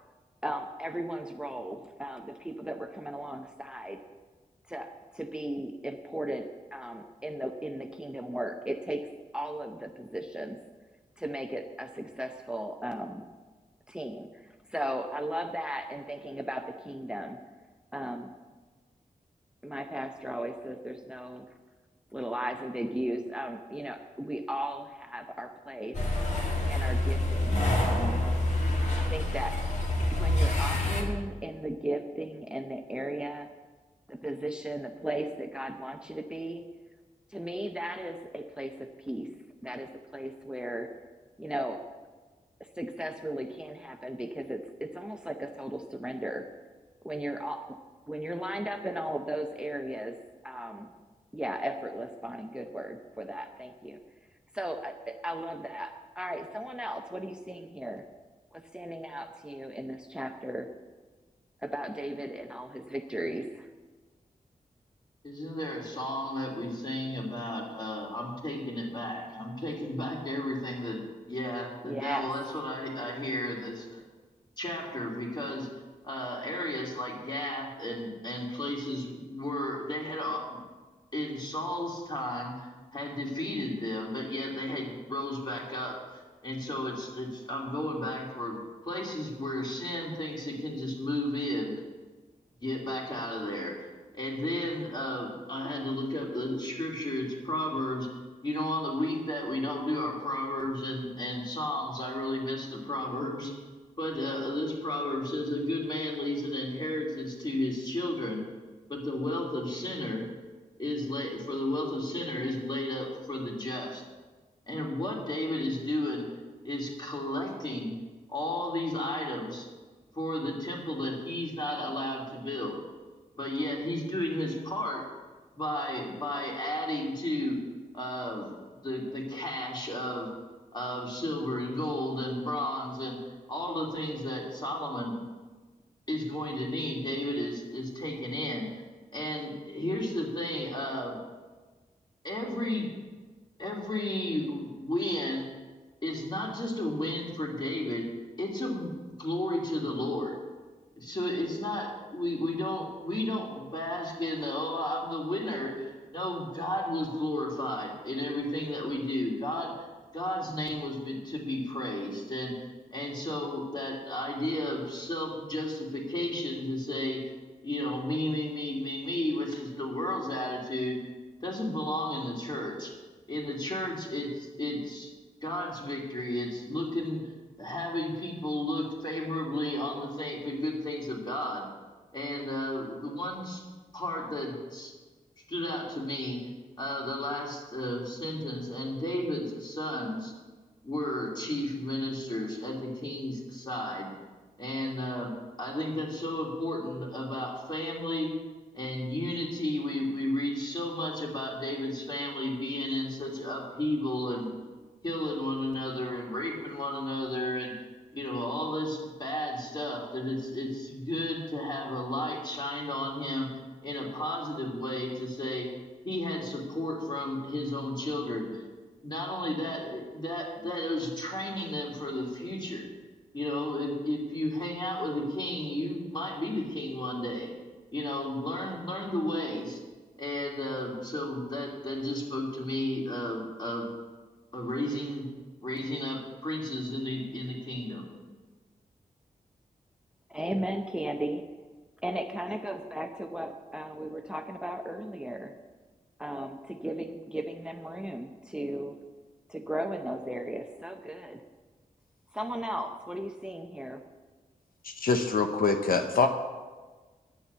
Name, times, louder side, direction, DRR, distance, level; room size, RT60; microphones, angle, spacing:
voice 1, 0.4-4.0 4.7-9.1 9.3-10.6 11.2-13.3 13.9-17.4 17.9-18.3 19.6-21.5 22.1-26.0 26.7-28.4 29.0-29.6 30.1-33.5 34.1-36.6 37.3-39.3 39.6-40.9 41.4-41.8 42.6-46.5 47.0-47.8 48.1-50.2 50.4-50.9 51.3-54.0 54.5-58.0 58.5-60.7 61.6-63.7 71.8-72.3 240.3-241.4 242.0-245.6 246.2-249.0 249.5-251.4 252.3-254.0, right 1 dB, 5° right, 5 dB, 0.6 m, -36 dB
sound 1, 25.9-31.0, left 1 dB, 50° left, 1.9 m, -27 dB
voice 2, 65.2-71.0 71.3-74.0 74.6-75.7 76.0-80.6 81.1-91.7 92.6-93.8 94.1-98.1 98.4-103.5 104.0-108.4 108.9-110.2 110.8-114.0 114.7-116.3 116.6-117.9 118.3-119.7 120.1-122.8 123.4-125.1 125.6-127.6 127.9-128.5 128.8-130.3 130.7-133.2 133.5-135.2 136.1-138.9 139.1-141.2 142.2-142.9 143.6-145.5 146.0-148.1 148.4-148.9 149.2-150.4 151.0-159.9 160.1-167.3 167.6-171.0 171.4-172.9 173.3-175.1 175.4-177.2 177.6-181.7 182.1-183.6 183.9-184.9 185.5-186.4 186.8-190.3 190.8-194.1 194.6-198.3 198.7-204.5 205.0-207.7 208.1-213.5 213.8-215.7 216.0-218.6 219.0-222.9 223.3-227.5 227.9-229.8 230.2-233.9 234.5-235.3 235.6-238.1, left 1 dB, 30° left, -1 dB, 2.8 m, -33 dB
voice 3, 254.8-256.3, left 4 dB, 75° left, 6 dB, 0.8 m, -25 dB
10.5 x 7.1 x 8.1 m, 1.3 s
wide cardioid pair, 110°, 15 cm